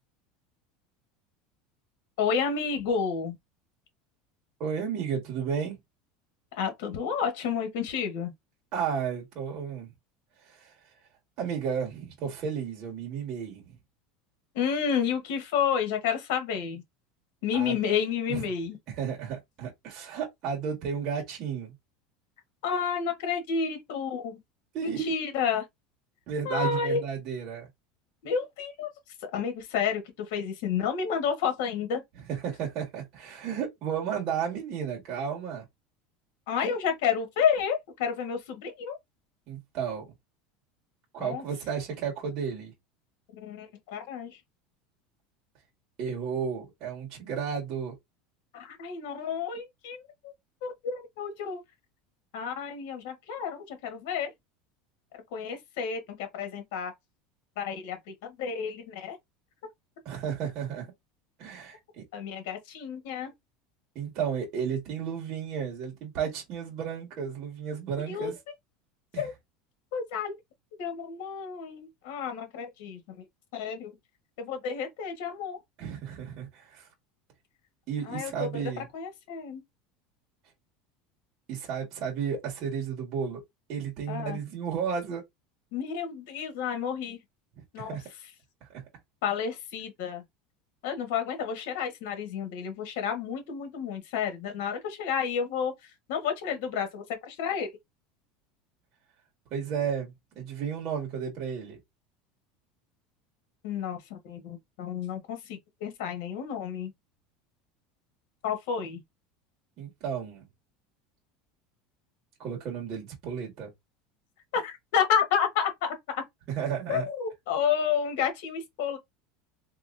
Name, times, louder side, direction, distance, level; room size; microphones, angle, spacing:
voice 1, 2.2-3.3 6.6-8.3 14.5-16.8 17.4-18.8 22.6-24.4 24.8-25.6 26.4-27.0 28.2-28.9 29.3-32.0 36.5-39.0 41.2-41.4 43.4-44.4 48.5-50.3 50.6-51.6 52.3-54.3 55.3-56.9 57.6-59.2 62.1-63.3 68.1-68.3 69.2-69.3 69.9-70.4 70.8-73.2 73.5-73.9 74.4-75.6 78.1-78.5 78.9-79.6 84.1-84.4 85.7-87.2 87.7-87.9 89.2-90.2 90.8-95.7 96.1-97.8 103.6-106.9 108.4-109.0 114.5-116.2 116.9-119.0, left 7 dB, 70° left, 1.2 m, -30 dB
voice 2, 4.6-5.8 8.7-9.9 10.4-10.7 11.4-13.8 17.5-17.8 18.3-18.4 18.9-21.7 24.7-25.1 26.3-27.7 32.3-35.6 39.5-40.1 41.1-42.7 46.0-47.9 60.0-60.9 61.4-62.0 63.9-68.4 69.1-69.3 75.8-76.9 77.9-78.9 81.5-83.4 83.7-85.2 87.8-88.0 88.7-88.8 99.5-101.8 109.8-110.5 112.4-113.7 116.5-117.0, right 7 dB, 45° right, 1.5 m, -33 dB
3.6 x 2.9 x 2.6 m
supercardioid pair, 155°, 0 cm